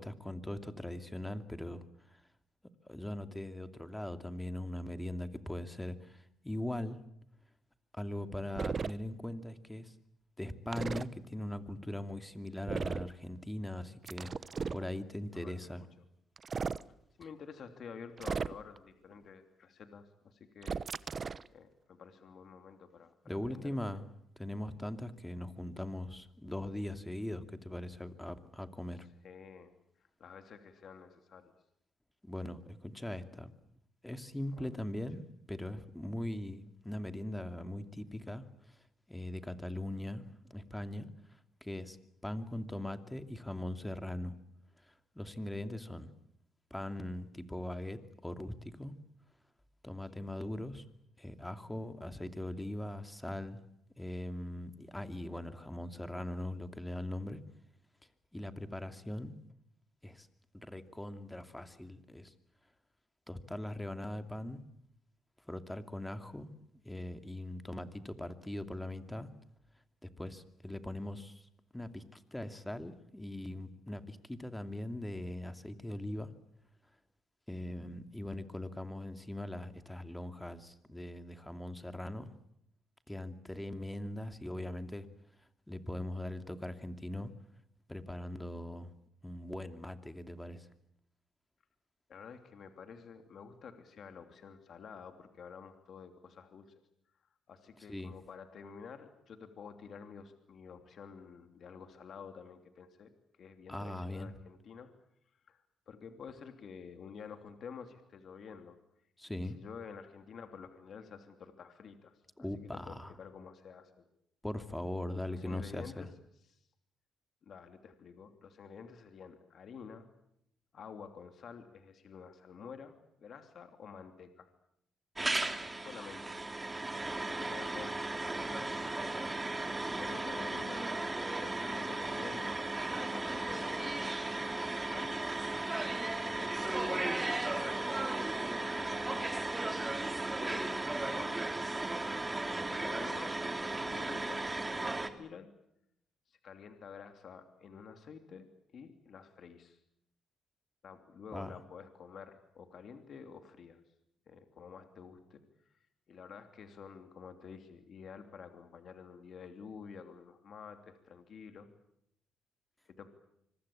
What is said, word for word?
estás con todo esto tradicional, pero yo anoté de otro lado también una merienda que puede ser igual. Algo para tener en cuenta es que es de España, que tiene una cultura muy similar a la argentina, así que por ahí te interesa. Sí, me interesa, estoy abierto a probar diferentes recetas, así que eh, me parece un buen momento para... para de última, tenemos tantas que nos juntamos dos días seguidos, ¿qué te parece a, a, a comer? Sí, las veces que sean necesarias. Bueno, escucha esta. Es simple también, pero es muy una merienda muy típica eh, de Cataluña, España, que es pan con tomate y jamón serrano. Los ingredientes son pan tipo baguette o rústico, tomate maduros, eh, ajo, aceite de oliva, sal, eh, ah, y bueno, el jamón serrano, ¿no? Lo que le da el nombre. Y la preparación es recontra fácil, es tostar las rebanadas de pan, frotar con ajo eh, y un tomatito partido por la mitad. Después le ponemos una pizquita de sal y una pizquita también de aceite de oliva. Eh, y bueno, y colocamos encima las, estas lonjas de, de jamón serrano. Quedan tremendas y obviamente le podemos dar el toque argentino preparando un buen mate, ¿qué te parece? La verdad es que me parece, me gusta que sea la opción salada porque hablamos todo de cosas dulces. Así que sí, como para terminar, yo te puedo tirar mi, mi opción de algo salado también que pensé, que es bien ah, bien argentino. Porque puede ser que un día nos juntemos y esté lloviendo. Sí. Y si llueve en Argentina, por lo general se hacen tortas fritas. Así Upa. que te puedo explicar cómo se hacen. Por favor, dale, Los que no se hace. Dale, te explico. Los ingredientes serían harina, agua con sal, es decir, una salmuera, grasa o manteca. Solamente. Se calienta grasa en un aceite y las freís. La, luego ah. la podés comer o caliente o frías, eh, como más te guste. Y la verdad es que son, como te dije, ideal para acompañar en un día de lluvia, con unos mates, tranquilo. ¿Qué te,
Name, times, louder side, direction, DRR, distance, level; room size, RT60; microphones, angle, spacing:
voice 1, 0.0-1.8 2.1-2.2 2.9-7.0 7.9-9.9 10.4-14.3 14.7-15.9 23.2-24.0 24.4-29.1 32.2-33.5 34.0-35.2 35.5-38.5 39.1-40.2 40.5-41.1 41.6-42.0 42.2-44.3 44.9-46.1 46.7-48.9 49.8-50.9 51.2-53.6 54.0-57.4 58.3-59.3 60.0-60.3 60.5-62.3 63.3-64.6 65.5-66.5 66.8-69.3 70.0-71.5 71.7-76.3 77.5-82.3 83.1-85.1 85.7-87.3 87.9-88.9 89.2-90.7 97.9-98.1 103.7-104.3 109.2-109.6 112.4-113.1 114.4-116.1 151.3-151.5, left 1 dB, 10° left, 8 dB, 2.5 m, -40 dB
sound 1, 8.6-8.9 10.7-11.1 12.7-13.1 14.1-14.8 16.4-16.8 18.2-18.8 20.6-21.5, right 5 dB, 40° right, 1.0 m, -36 dB
voice 2, 17.2-20.8 21.5-24.0 29.2-29.7 30.2-31.5 34.6-34.7 50.2-50.4 92.1-96.7 97.5-104.9 105.5-108.8 109.4-112.2 112.6-114.0 115.3-116.1 116.5-116.6 117.5-120.1 120.7-124.5 125.7-126.5 126.8-128.0 128.5-131.0 131.3-134.2 134.5-135.2 136.2-139.4 139.9-141.6 142.4-145.5 146.3-148.5 148.7-149.8 150.8-153.8 154.3-155.4 156.1-161.7 162.9-163.1, left 6 dB, 55° left, 7 dB, 2.9 m, -50 dB
sound 2, 125.2-145.1, right 2 dB, 20° right, 2.8 m, -35 dB
25.0 x 24.0 x 8.7 m, 0.77 s
cardioid pair, 80°, 0 cm